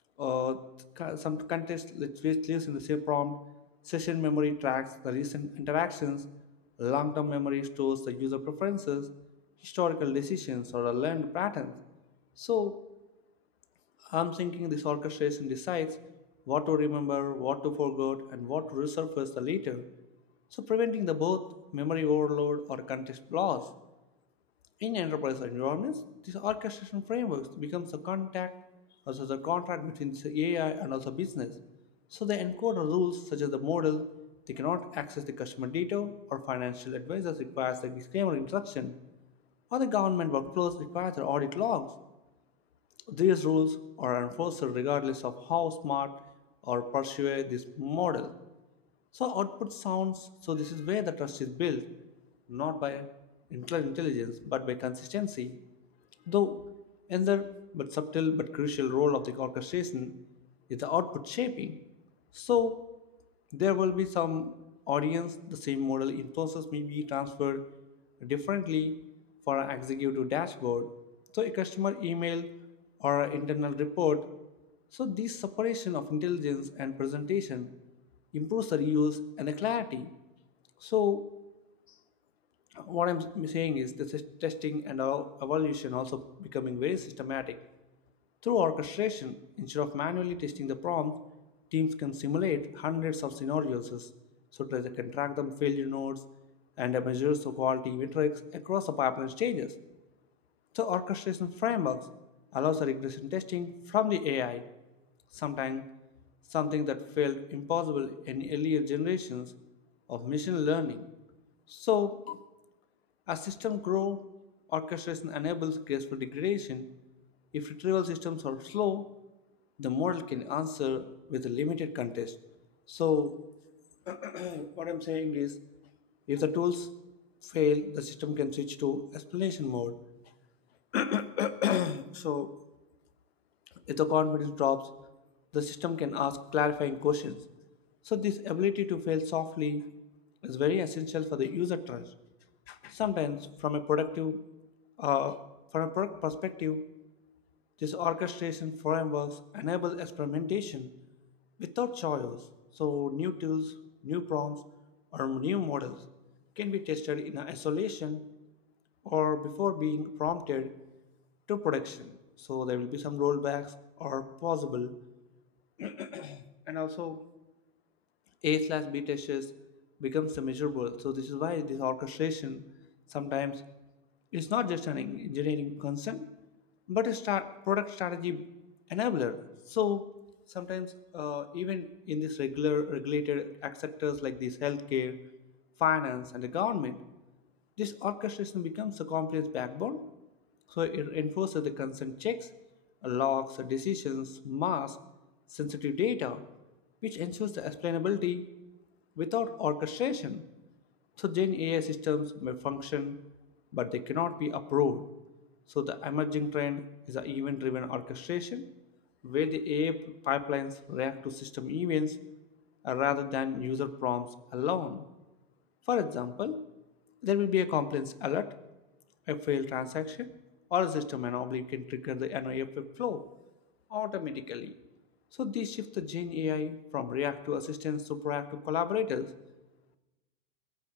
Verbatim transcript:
Uh, ca- some context which which lives in the same prompt. Session memory tracks the recent interactions. Long-term memory stores the user preferences, historical decisions, or learned patterns. So I'm thinking this orchestration decides what to remember, what to forget, and what to resurface the later. So preventing the both memory overload or context loss. In enterprise environments, this orchestration frameworks becomes the contact, also the contract between the A I and also business. So they encode the rules such as the model, they cannot access the customer data or financial advisors requires the disclaimer instruction, or the government workflows requires the audit logs. These rules are enforced regardless of how smart or persuasive this model. So output sounds, so this is where the trust is built, not by intel- intelligence but by consistency. Though another but subtle but crucial role of the orchestration is the output shaping. So there will be some audience, the same model influences may be transferred differently for an executive dashboard. So a customer email or an internal report. So this separation of intelligence and presentation improves the reuse and the clarity. So what I'm saying is this is testing and our evolution also becoming very systematic. Through orchestration, instead of manually testing the prompt, teams can simulate hundreds of scenarios so that they can track the failure nodes and measures the quality metrics across the pipeline stages. The orchestration frameworks allows the regression testing from the A I, sometimes something that felt impossible in earlier generations of machine learning. So, as systems grow, orchestration enables graceful degradation. If retrieval systems are slow, the model can answer with a limited context. So, what I'm saying is, if the tools fail, the system can switch to explanation mode. So, if the confidence drops, the system can ask clarifying questions. So, this ability to fail softly is very essential for the user trust. Sometimes, from a productive, uh, from a product perspective, this orchestration frameworks enable experimentation without choice. So, new tools, new prompts, or new models can be tested in isolation or before being prompted to production. So, there will be some rollbacks are possible, and also A slash B tests becomes the measurable. So this is why this orchestration sometimes is not just an engineering concern, but a start, product strategy enabler. So sometimes uh, even in this regular regulated sectors like this healthcare, finance, and the government, this orchestration becomes a compliance backbone. So it enforces the consent checks, logs, decisions, masks, sensitive data, which ensures the explainability without orchestration. So Gen A I systems may function, but they cannot be approved. So the emerging trend is the event-driven orchestration, where the A I pipelines react to system events uh, rather than user prompts alone. For example, there will be a compliance alert, a failed transaction, or a system anomaly can trigger the N I F flow automatically. So this shifts the Gen A I from reactive assistants to proactive collaborators.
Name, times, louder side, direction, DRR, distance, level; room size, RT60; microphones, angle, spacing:
voice 1, 0.2-0.6 1.0-3.3 3.9-6.2 6.8-9.1 9.6-11.7 12.4-12.8 14.0-16.0 16.5-19.8 20.6-21.4 21.7-23.7 24.8-28.5 29.1-31.5 32.1-34.1 34.5-38.9 39.7-41.9 43.1-46.1 46.6-48.3 49.1-51.8 52.5-53.1 53.5-55.5 56.3-56.6 57.1-57.5 57.7-60.1 60.7-61.8 62.3-62.7 63.5-64.6 64.9-67.6 68.2-69.0 69.5-70.9 71.3-72.5 73.0-74.3 74.9-77.7 78.3-80.1 80.8-81.2 82.7-87.6 88.4-91.2 91.7-94.1 94.6-96.2 96.8-99.7 100.7-102.0 102.5-104.6 105.3-105.8 106.5-109.5 110.1-111.1 111.7-112.4 113.3-114.2 114.7-116.9 117.5-119.1 119.8-122.3 122.9-123.3 124.1-125.5 126.3-126.9 127.4-129.9 130.9-132.5 133.9-134.9 135.5-137.4 138.0-139.9 140.4-142.0 142.7-144.4 145.0-145.4 145.7-146.8 147.8-150.9 151.6-152.4 152.8-153.7 154.0-154.6 155.1-156.0 156.6-158.2 159.0-160.7 161.5-164.9 165.8-167.2 168.4-169.5 170.0-172.6 173.1-173.6 174.3-176.3 176.9-178.5 178.9-179.4 179.7-180.0 180.5-185.1 185.8-187.0 187.8-190.0 190.7-192.5 193.0-195.0 195.5-196.4 197.0-198.4 199.2-200.4 201.2-203.1 203.7-205.0 205.7-208.6 209.2-210.0 210.2-212.2 212.8-215.0 215.9-216.6 217.2-218.5 219.3-220.3 220.7-223.2 223.9-224.7 225.4-229.3, left 8 dB, 80° left, 12 dB, 1.2 m, -31 dB
21.5 x 9.3 x 4.8 m, 1.1 s
hypercardioid pair, 120°, 31 cm